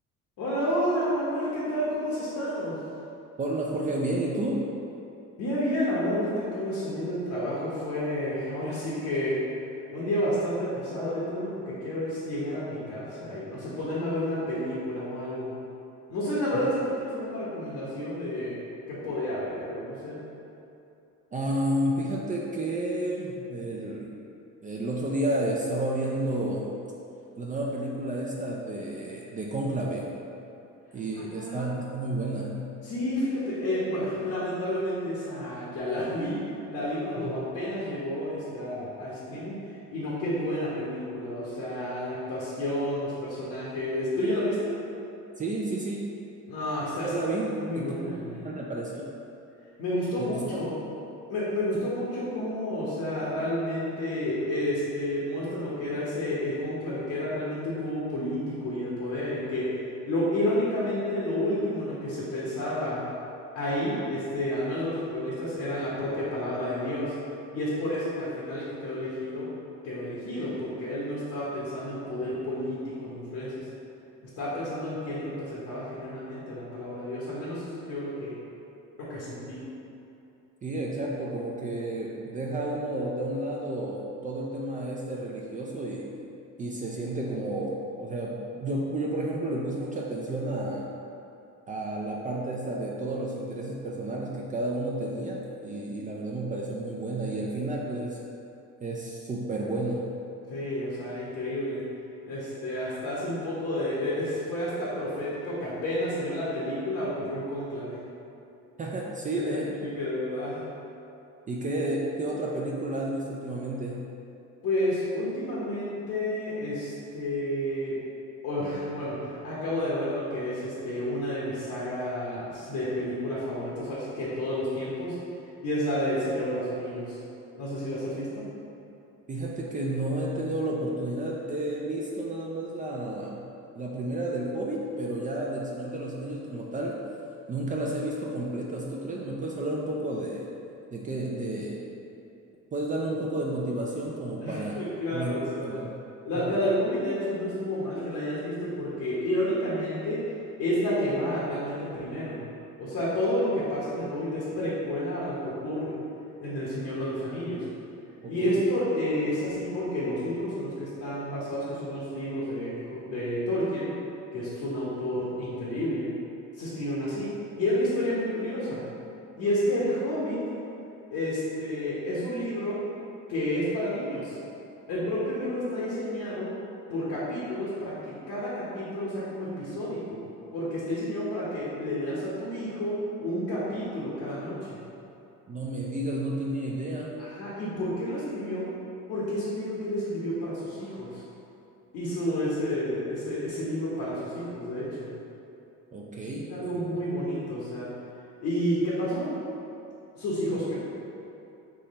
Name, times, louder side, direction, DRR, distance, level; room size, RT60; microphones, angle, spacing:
voice 1, 0.4-2.8 5.4-9.4 9.9-15.5 16.1-18.6 18.9-20.2 31.2-31.7 32.8-36.4 36.7-39.6 39.9-44.8 46.5-48.5 49.8-50.7 51.3-59.7 60.1-63.0 63.5-67.2 67.5-69.5 69.8-73.5 74.4-78.4 79.0-79.6 100.5-101.8 102.3-108.0 109.4-110.6 114.6-118.0 118.4-125.1 125.6-127.2 127.6-128.5 144.4-145.8 146.2-150.3 150.6-152.4 152.8-155.9 156.4-157.6 158.3-163.9 164.3-166.1 166.5-168.8 169.4-170.4 171.1-172.8 173.3-174.4 174.9-176.5 176.9-180.2 180.5-184.8 187.2-188.7 189.1-191.2 191.9-195.1 196.5-197.9 198.4-199.3 200.2-200.8, left 1 dB, 75° left, -9 dB, 1.0 m, -30 dB
voice 2, 3.4-4.6 21.3-24.1 24.6-26.7 27.4-30.1 30.9-32.5 37.2-37.4 45.4-46.0 47.0-48.0 48.4-49.1 50.2-50.6 80.6-86.1 86.6-90.9 91.7-98.2 98.8-100.0 108.8-109.7 111.5-114.0 129.3-133.4 133.7-137.0 137.5-140.4 140.9-141.8 142.7-144.7 145.1-145.9 146.3-146.6 158.2-158.6 185.5-187.2 195.9-196.7, right 1 dB, 25° right, -3 dB, 0.4 m, -31 dB
3.6 x 2.8 x 4.1 m, 2.8 s
cardioid pair, 115°, 31 cm